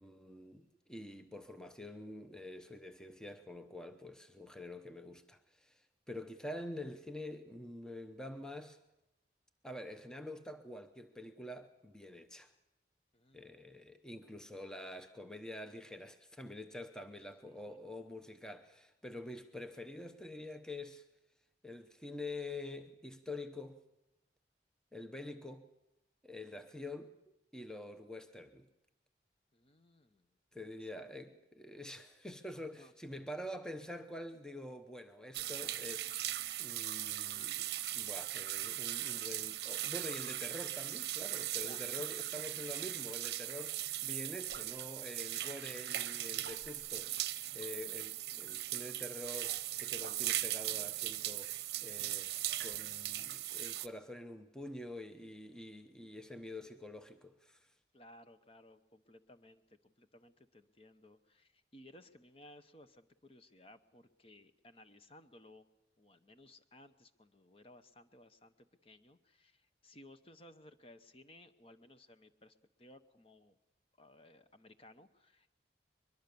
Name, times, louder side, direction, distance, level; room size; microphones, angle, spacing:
voice 1, 0.0-8.8 9.6-12.5 13.3-21.1 21.6-23.8 24.9-25.6 26.2-28.7 30.5-52.4 52.6-57.7, left 1 dB, 5° left, 0.7 m, -47 dB
voice 2, 13.1-13.5 17.4-17.8 29.5-30.3 32.8-32.9 41.6-41.9 57.9-65.7 66.0-73.6 74.0-75.6, left 1 dB, 30° left, 0.9 m, -59 dB
sound 1, 35.3-53.9, right 14 dB, 70° right, 0.7 m, -39 dB
22.5 x 22.0 x 6.9 m
head